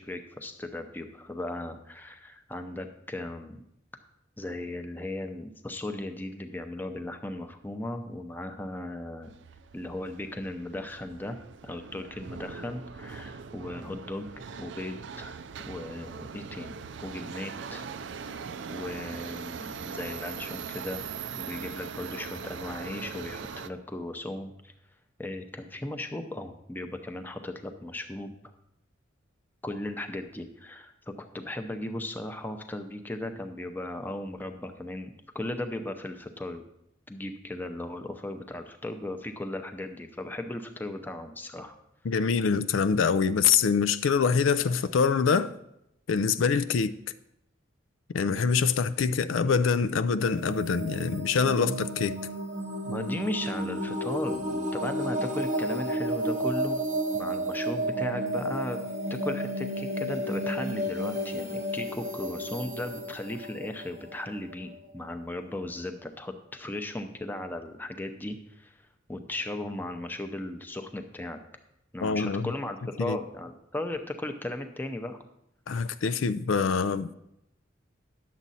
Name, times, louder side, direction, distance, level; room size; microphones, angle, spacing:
voice 1, 0.0-3.6 4.4-9.3 9.7-15.4 15.7-16.8 17.0-17.9 18.3-18.4 18.7-21.1 21.3-24.7 25.2-28.3 29.6-36.6 37.1-41.8 51.6-51.8 52.8-56.8 57.1-58.8 59.1-68.8 69.1-71.4 71.9-75.2, left 1 dB, 10° left, 0.6 m, -37 dB
Subway metro underground, 9.2-23.7, right 6 dB, 65° right, 0.4 m, -41 dB
voice 2, 42.1-45.5 46.1-46.9 48.1-52.2 72.0-72.5 73.0-73.2 75.7-77.1, left 5 dB, 80° left, 0.4 m, -25 dB
sound 1, 50.2-64.9, right 1 dB, 35° right, 0.9 m, -32 dB
10.5 x 7.4 x 4.1 m
head